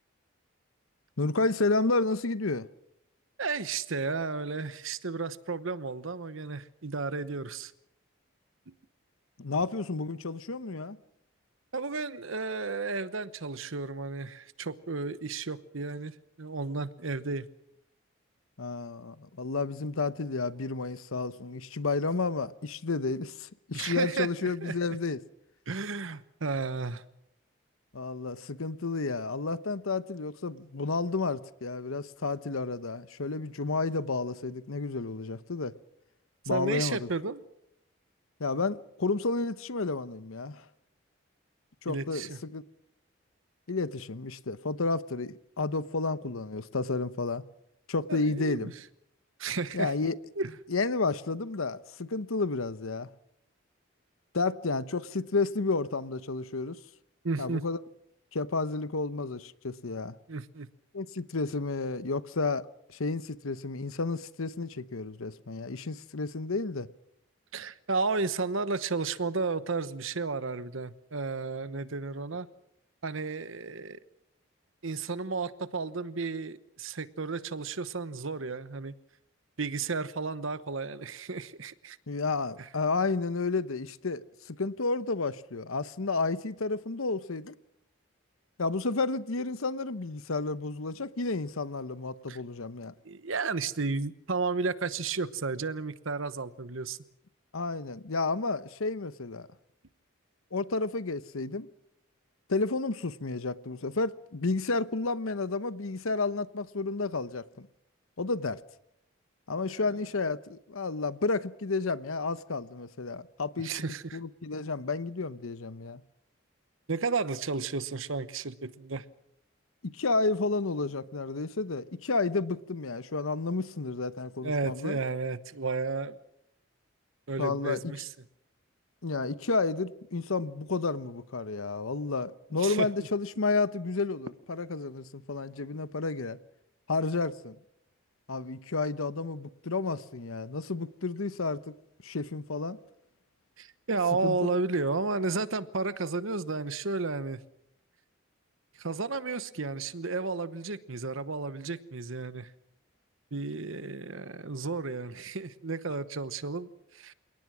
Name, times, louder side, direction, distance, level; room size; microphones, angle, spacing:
voice 1, 1.2-2.7 9.4-11.0 18.6-25.2 27.9-35.7 36.5-37.1 38.4-40.6 41.8-42.6 43.7-47.4 47.9-48.7 49.7-50.2 50.7-53.1 54.3-56.8 57.4-57.8 58.3-60.1 60.9-62.7 63.0-66.9 82.1-87.5 88.6-92.9 97.5-99.5 100.5-101.7 102.5-107.7 108.2-108.6 109.5-113.8 114.1-116.0 119.8-125.0 127.4-127.9 129.0-136.4 136.9-137.6 138.3-141.7 142.0-142.8 144.2-144.4, left 3 dB, 85° left, 1.0 m, -31 dB
voice 2, 3.4-7.7 8.7-8.8 11.7-17.5 23.7-24.3 24.6-24.7 25.7-27.0 36.5-37.4 41.9-42.4 48.1-48.7 49.4-49.9 50.4-50.5 57.2-57.6 60.3-60.7 67.5-72.5 73.0-74.0 74.8-78.9 79.6-82.0 82.6-82.7 92.3-92.4 93.0-97.0 109.7-110.0 113.6-114.2 116.9-119.0 124.4-126.2 127.3-128.1 132.6-132.9 143.6-147.4 148.8-152.5 153.3-157.1, right 4 dB, 75° right, 1.0 m, -33 dB
28.5 x 18.0 x 6.2 m
head